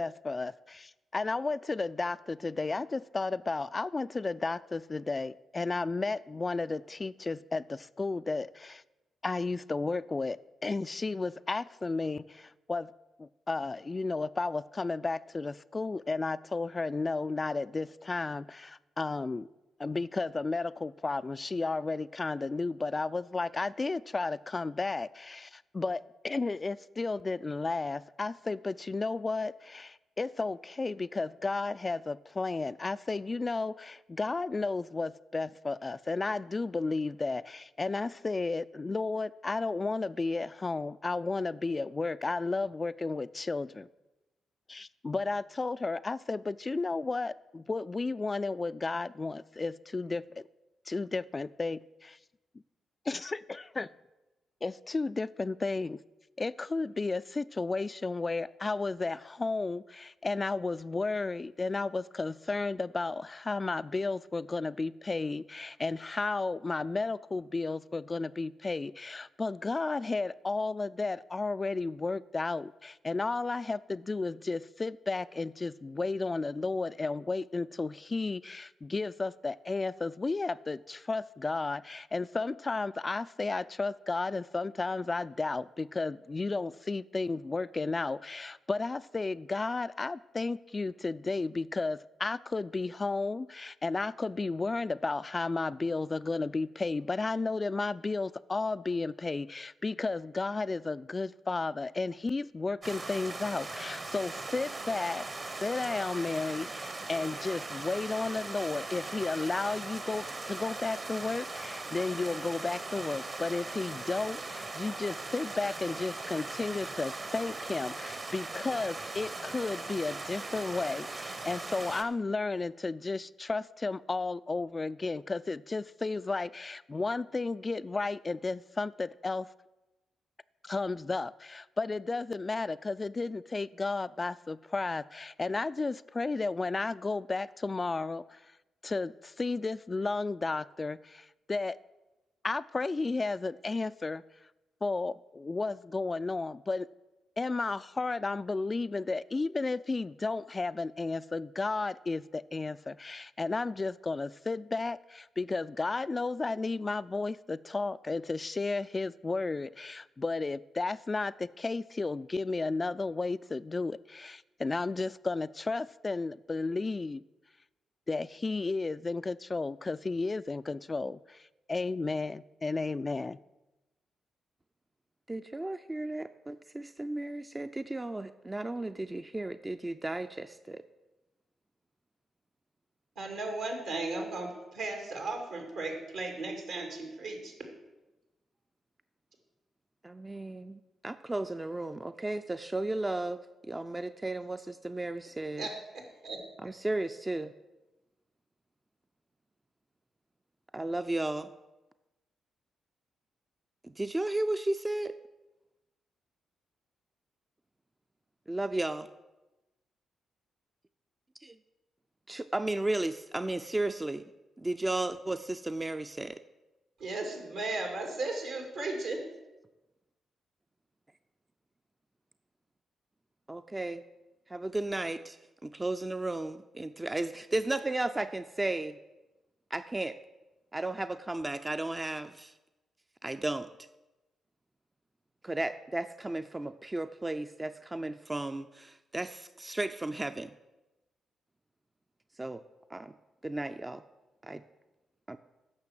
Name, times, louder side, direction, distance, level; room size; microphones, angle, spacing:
voice 1, 0.0-8.8 9.2-12.9 13.2-19.5 19.8-43.9 44.7-50.4 50.9-52.2 53.1-53.9 54.6-56.0 56.4-105.2 105.6-129.5 130.6-138.4 138.8-141.8 142.4-144.2 144.8-146.9 147.4-167.2 168.1-171.4 171.7-173.4, left 3 dB, 35° left, 0.3 m, -33 dB
sound 1, 102.8-122.0, right 3 dB, 45° right, 1.1 m, -40 dB
voice 2, 175.3-180.8 190.0-195.7 196.6-197.6 200.7-201.5 203.8-205.2 208.5-209.1 211.4-211.6 212.3-214.3 214.6-216.4 223.5-224.0 224.5-229.0 229.7-230.2 230.7-232.6 233.2-233.9 235.4-240.6 242.3-242.6 242.9-243.1 243.4-244.0 244.4-244.6 245.3-245.4, right 2 dB, 20° right, 0.5 m, -34 dB
voice 3, 183.2-187.5 195.6-195.7 196.2-196.4 217.0-219.2, right 2 dB, 80° right, 2.5 m, -35 dB
9.6 x 6.5 x 7.6 m
hypercardioid pair, 40°, 0 cm